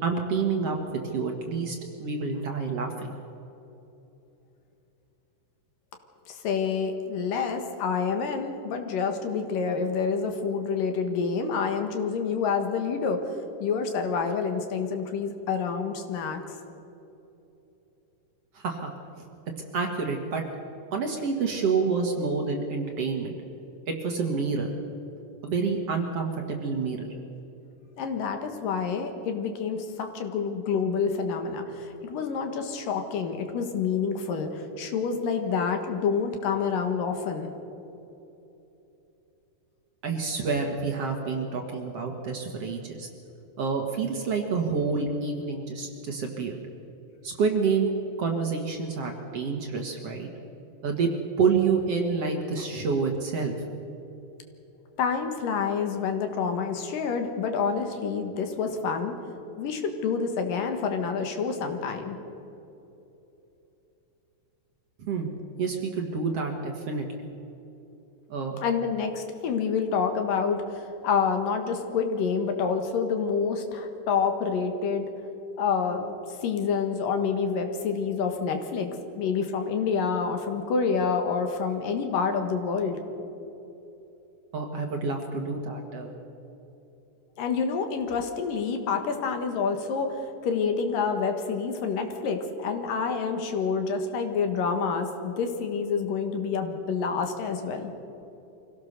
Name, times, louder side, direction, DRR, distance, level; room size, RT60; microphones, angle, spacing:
voice 1, 0.0-3.2 18.6-18.9 19.7-20.4 20.9-23.3 23.9-24.7 25.4-27.0 40.0-43.1 43.6-46.6 47.2-47.9 48.2-50.3 50.8-51.1 51.4-53.6 65.1-65.3 65.6-67.1 68.3-68.6 84.5-86.1, right 5 dB, 50° right, 2 dB, 2.2 m, -28 dB
voice 2, 6.3-13.2 13.6-16.4 28.0-37.5 55.0-59.1 59.6-62.2 68.6-75.1 75.6-83.0 87.4-97.9, left 5 dB, 70° left, 6 dB, 3.1 m, -28 dB
24.5 x 17.0 x 6.6 m, 3.0 s
omnidirectional pair, 4.1 m